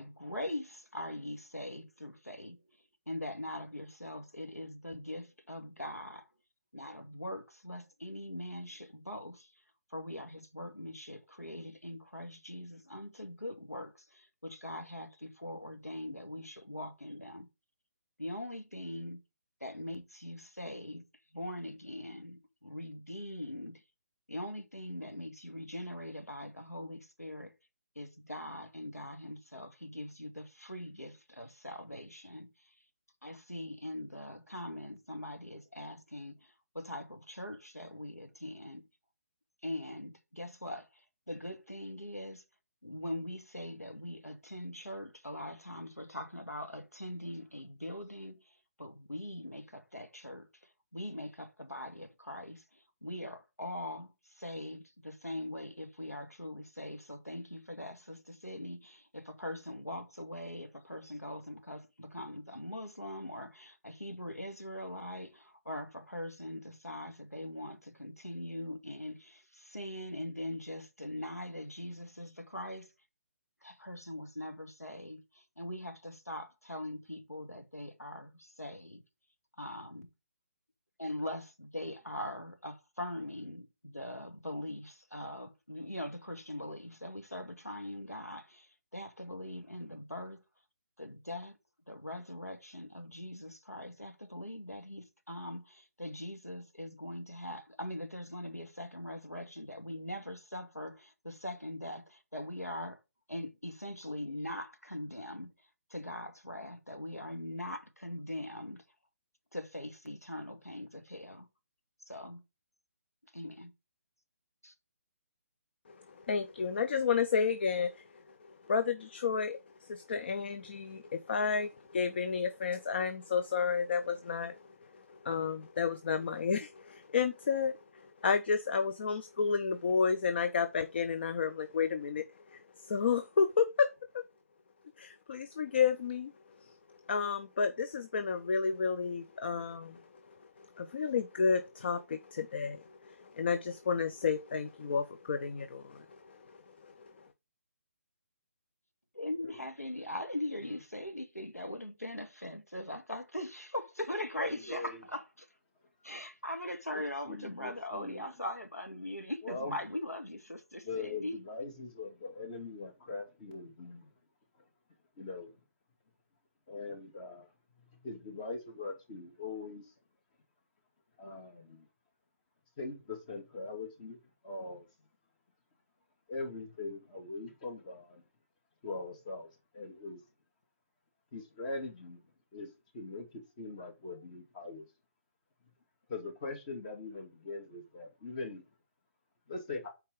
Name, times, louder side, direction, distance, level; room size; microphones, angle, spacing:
voice 1, 0.0-2.6 3.1-6.3 6.7-9.6 9.9-17.5 18.2-19.2 19.6-21.0 21.3-23.8 24.3-27.5 28.0-32.7 33.2-38.8 39.6-42.4 42.8-72.9 73.6-79.0 79.6-80.1 81.0-90.4 91.0-91.6 91.9-103.0 103.3-105.5 105.9-108.8 109.5-111.5 112.1-112.4 113.3-113.7 114.6-114.7 149.1-155.5 156.0-161.4, left 1 dB, 90° left, 2.2 m, -41 dB
voice 2, 116.2-118.0 118.6-124.6 125.0-127.8 128.2-132.2 132.5-133.9 134.1-134.2 135.0-136.3 137.1-140.0 140.8-146.4 146.8-146.9, left 5 dB, 45° left, 0.8 m, -31 dB
voice 3, 154.4-155.0 156.9-158.2 159.4-159.7 160.8-164.1 165.2-165.5 166.7-167.5 168.0-169.8 171.2-171.9 172.8-174.2 174.4-174.9 176.3-178.2 178.8-180.2 181.3-182.2 182.5-184.8 186.1-188.6 189.5-189.9, left 3 dB, 30° left, 2.6 m, -41 dB
8.5 x 4.7 x 4.9 m
figure-of-eight pair, 140°, 8 cm